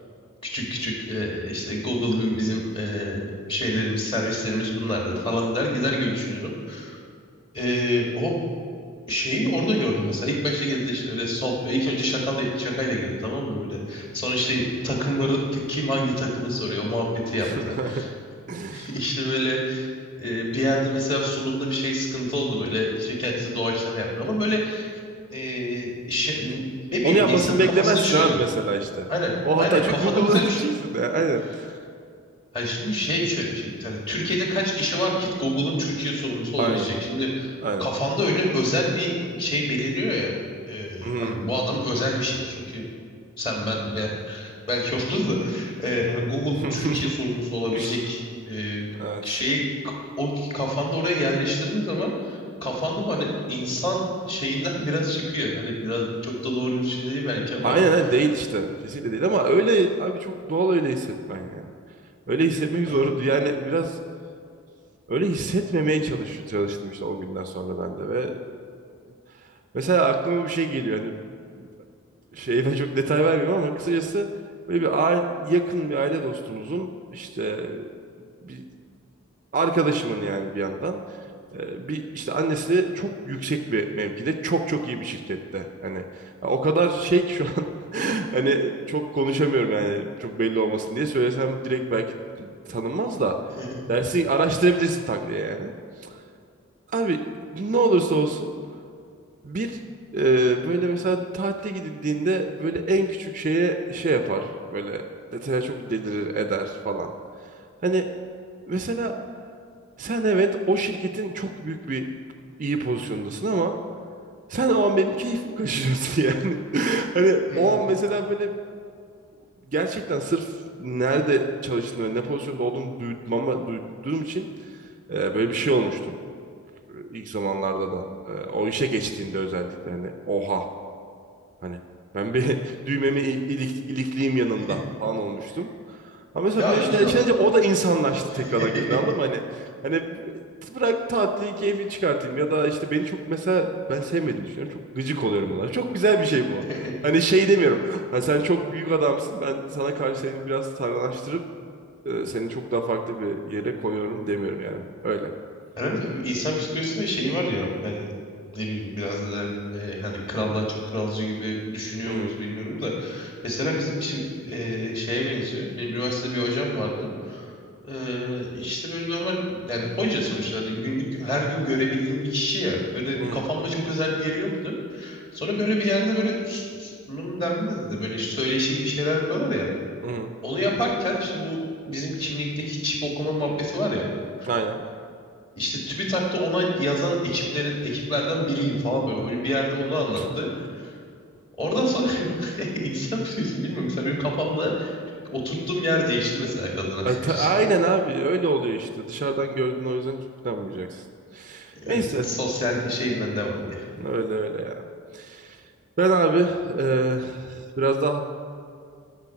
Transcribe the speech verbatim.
Küçük küçük, eee, işte, Google gibi bizim, eee, şeylerimiz, servislerimiz bunlardır falan der gider görüşürdüm. Eee, o şeyi orada gördüm mesela. İlk başta girdi işte öyle son ilk önce şakala şakayla girdi, tamam mı böyle? Sonra işte takımları t kim hangi takımı soruyor muhabbeti yaptı. İşte böyle, eee, bir yerde mesela sunumda bir şey sıkıntı oldu böyle. İşte kendisi doğaçlama yaptı ama böyle, eee, şey, ne Onu bileyim yapmasını insanın beklemezsin kafası şu an şöyle mesela işte. Aynen, O hata aynen çünkü kafada Google'a mesela şu düşmüşsün de. Aynen. Hayır şimdi şey şöyle bir şey, hani Türkiye'de kaç kişi var ki Google'ın Türkiye sorumlusu Aynen. olabilecek? Şimdi Aynen. kafanda öyle özel bir şey belirliyor ya, eee, Hı hı. hani bu adam özel bir şey çünkü sen, ben ve belki olmaz da, eee, hani Google'un Türkiye sorumlusu olabilecek, eee, Evet. şeyi k o kafanda oraya yerleştirdiğin zaman kafanda böyle insan şeyinden biraz çıkıyor. Hani biraz çok da doğru bir şey değil belki ama. Aynen, aynen değil işte. Kesinlikle değil ama öyle abi çok doğal öyle hissetmen ya. Öyle hissetmek zordu. Yani biraz öyle hissetmemeye çalış çalıştım işte o günden sonra ben de ve mesela aklıma bir şey geliyor hani şeye ben çok detay vermiyorum ama kısacası böyle bir aile, yakın bir aile dostumuzun işte bir arkadaşımın yani bir yandan e, bir işte annesi çok yüksek bir mevkide, çok çok iyi bir şirkette. Hani ya o kadar şey ki şu an hani çok konuşamıyorum yani çok belli olmasın diye söylesem direkt belki tanınmaz da dersin araştırabilirsin tak diye yani. Abi ne olursa olsun bir e, böyle mesela tatile gidildiğinde böyle en küçük şeye şey yapar böyle mesela çok delirir eder falan. Hani mesela sen evet o şirketin çok büyük bir iyi pozisyondasın ama sen o an benim keyif kaçırıyorsun yani. Hani o an mesela böyle gerçekten sırf nerede çalıştığını, ne pozisyonda olduğunu duymama, duyduğum için e, böyle bir şey olmuştu. İlk zamanlarda da. E, o işe geçtiğinde özellikle hani oha. Hani ben bir düğmemi ilik, ilikliyim yanında falan olmuştum. Ama mesela böyle işte yaşayınca o da insanlaştı tekrardan geldi anladın mı? Hani, hani bırak tatili keyfini çıkartayım ya da işte beni çok mesela ben sevmediğimi düşünüyorum. Çok gıcık oluyorum bunlar. Çok güzel bir şey bu. Hani şey demiyorum. Hani sen çok büyük adamsın. Ben sana karşı seni biraz tanrılaştırıp e, seni çok daha farklı bir yere koyuyorum demiyorum yani. Öyle. Evet, insan psikolojisinde şey var ya, yani ne bileyim biraz da e, hani kraldan çok kralcı gibi düşünüyor muyuz bilmiyorum da mesela bizim için e, şeye benziyor. Benim üniversitede bir hocam vardı. E, işte böyle normal yani hoca sonuçta hani günlük her gün görebildiğim bir kişi ya. Böyle kafamda çok özel bir yeri yoktu. Sonra böyle bir yerde böyle sunum derdinde de böyle söyleşi bir şeyler var ya. Hı. Onu yaparken şimdi bu bizim kimlikteki çip okuma muhabbeti var ya. Aynen. İşte TÜBİTAK'ta ona yazan ekiplerin, ekiplerden biriyim falan böyle bir yerde onu anlattı. Oradan sonra insan psikolojisi bilmiyorum mesela benim kafamda oturttuğum yer değişti mesela kadına. Aynen abi öyle oluyor işte dışarıdan gördüğün o yüzden çok inanmayacaksın. Neyse. Evet, sosyal bir şeyinden devam ediyor. Öyle öyle ya. Ben abi e, biraz daha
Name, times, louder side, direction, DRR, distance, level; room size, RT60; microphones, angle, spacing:
voice 1, 0.4-3.2 3.5-7.0 7.5-8.4 9.1-18.1 18.7-19.9 20.2-24.9 25.3-26.6 26.9-28.4 29.1-30.6 32.5-37.5 37.8-40.3 40.7-42.8 43.4-48.9 49.2-57.7 62.9-63.1 93.6-93.7 117.5-117.6 136.5-137.2 138.6-138.8 146.7-146.9 155.8-158.1 158.5-167.5 167.8-179.7 180.4-181.6 181.9-184.1 184.4-184.5 185.6-190.5 190.8-190.9 191.6-197.5 201.8-203.9, equal, 25° left, -1 dB, 1.8 m, -27 dB
voice 2, 17.4-18.0 18.5-18.9 27.0-29.1 29.4-31.8 36.6-36.9 37.6-37.9 41.0-41.4 46.6-47.1 47.7-48.0 49.0-49.4 57.6-61.7 62.3-64.0 65.1-68.4 69.7-71.2 71.5-71.7 72.3-74.3 74.7-77.9 78.4-78.6 79.5-81.2 81.5-87.7 87.9-93.3 93.9-95.7 96.0-96.2 96.9-97.2 97.5-98.5 99.4-99.8 100.1-105.0 105.3-107.1 107.8-108.1 108.7-109.2 110.0-112.0 112.6-113.8 114.5-118.5 119.7-126.2 126.9-130.7 131.6-131.8 132.1-146.6 147.0-151.4 152.1-155.3 162.1-162.4 173.2-173.5 180.0-180.3 184.4-184.8 190.1-190.3 197.0-201.0 201.3-202.3 204.0-204.8 205.1-205.6 206.0-208.2, right 3 dB, 40° right, 7 dB, 0.4 m, -24 dB
12.0 x 6.4 x 5.8 m, 2.3 s
head